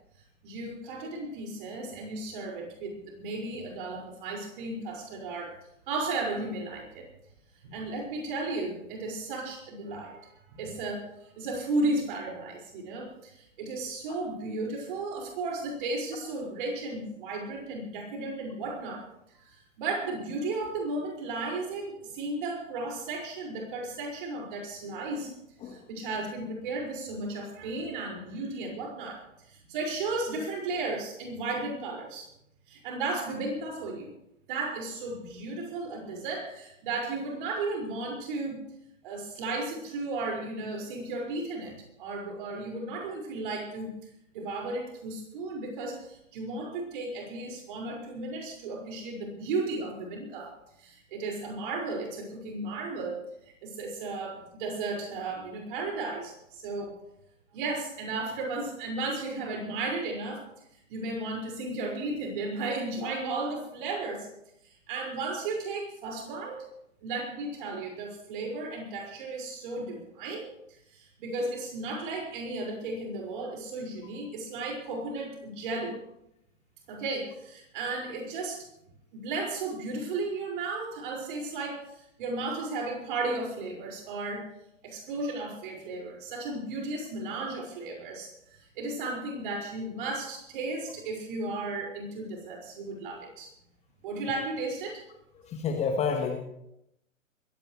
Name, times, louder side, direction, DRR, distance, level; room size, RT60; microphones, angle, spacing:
voice 1, 0.4-5.6 5.9-7.1 7.6-19.0 19.3-25.3 25.6-29.2 29.5-32.3 32.7-34.1 34.5-38.6 39.0-43.9 44.3-50.5 50.8-53.2 53.6-56.9 57.5-60.4 60.9-64.3 64.9-66.7 67.0-70.5 70.9-76.0 76.9-78.7 79.1-84.4 84.8-93.5 94.0-95.0, right 3 dB, 40° right, 0 dB, 5.6 m, -34 dB
voice 2, 95.5-96.4, left 5 dB, 15° left, 4 dB, 1.5 m, -28 dB
21.5 x 17.0 x 3.2 m, 0.81 s
figure-of-eight pair, 120°, 40 cm